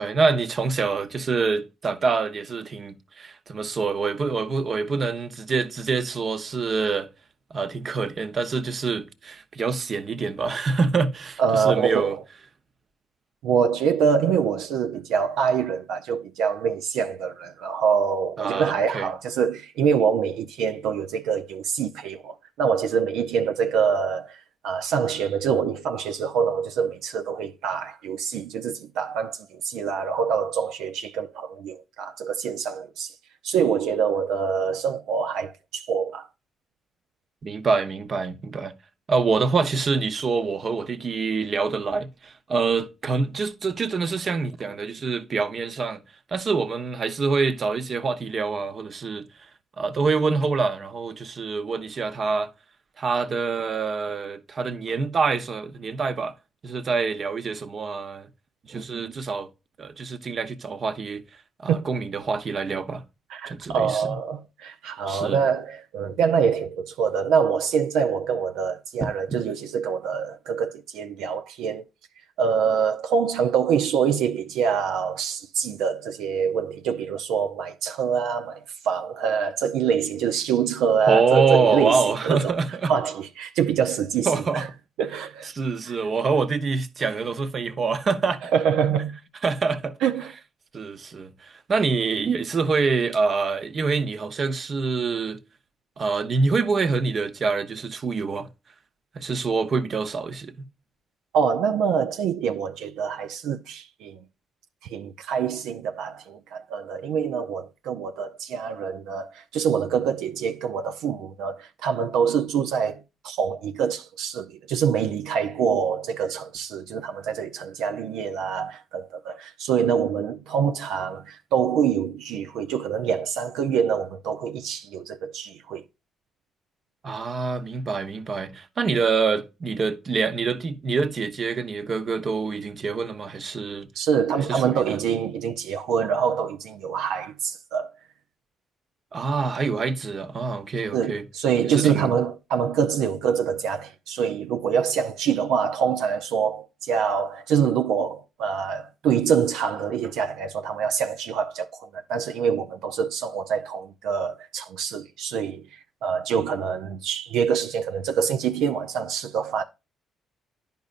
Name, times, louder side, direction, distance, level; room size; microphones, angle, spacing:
voice 1, 0.0-7.1 7.5-12.2 18.4-19.1 37.4-38.7 39.1-46.0 46.3-49.3 49.8-52.5 53.0-56.3 56.6-58.3 58.7-59.5 59.8-61.2 61.6-63.0 63.5-64.1 65.1-65.4 81.1-82.9 84.3-84.6 85.5-88.4 89.4-89.9 90.7-95.4 96.0-98.5 99.1-100.7 127.0-133.9 134.5-135.0 139.1-141.2 141.6-142.1, right 4 dB, 45° right, 0.9 m, -25 dB
voice 2, 11.4-12.2 13.4-33.2 33.4-36.3 61.7-61.8 63.3-71.8 72.4-82.6 82.8-84.7 85.0-85.5 85.8-86.0 88.4-89.2 90.0-90.3 101.3-104.2 104.9-125.8 133.9-137.9 140.9-159.6, right 7 dB, 90° right, 0.5 m, -25 dB
9.9 x 5.3 x 2.4 m
cardioid pair, 90°, 0 cm